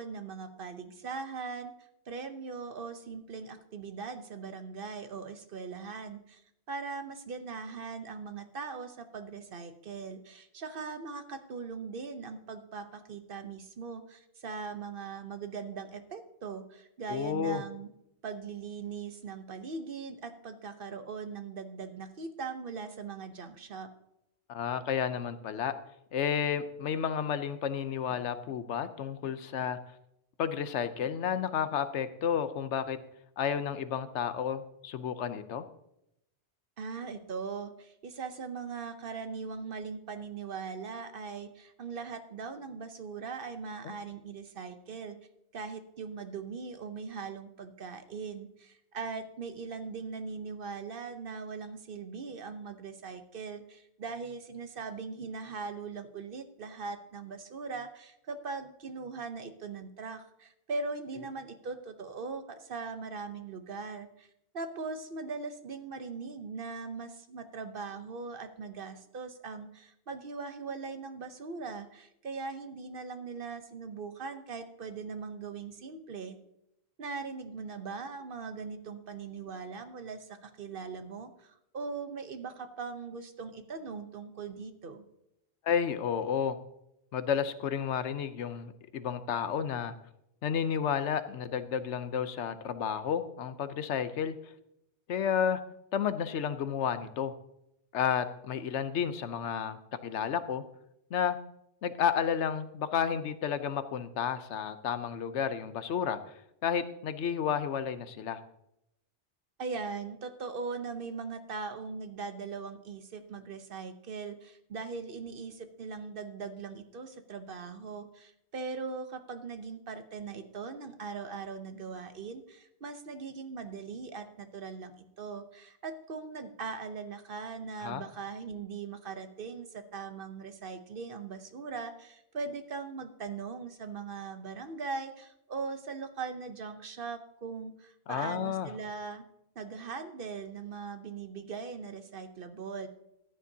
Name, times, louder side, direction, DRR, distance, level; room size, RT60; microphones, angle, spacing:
voice 1, 0.0-6.4 6.7-17.9 18.2-23.9 36.8-45.2 45.5-64.3 64.5-76.4 77.0-85.0 109.6-139.2 139.6-142.9, right 5 dB, 55° right, 9 dB, 0.9 m, -40 dB
voice 2, 17.1-17.6 24.5-25.7 26.1-29.8 30.4-33.0 33.4-35.6 43.8-43.9 85.6-86.6 87.1-89.9 90.4-94.3 95.1-95.6 95.9-97.3 97.9-99.8 100.0-100.6 101.1-101.4 101.8-106.2 106.6-108.4 127.8-128.0 138.1-138.7, left 8 dB, 80° left, 12 dB, 1.0 m, -31 dB
14.0 x 9.9 x 2.7 m, 0.81 s
omnidirectional pair, 1.2 m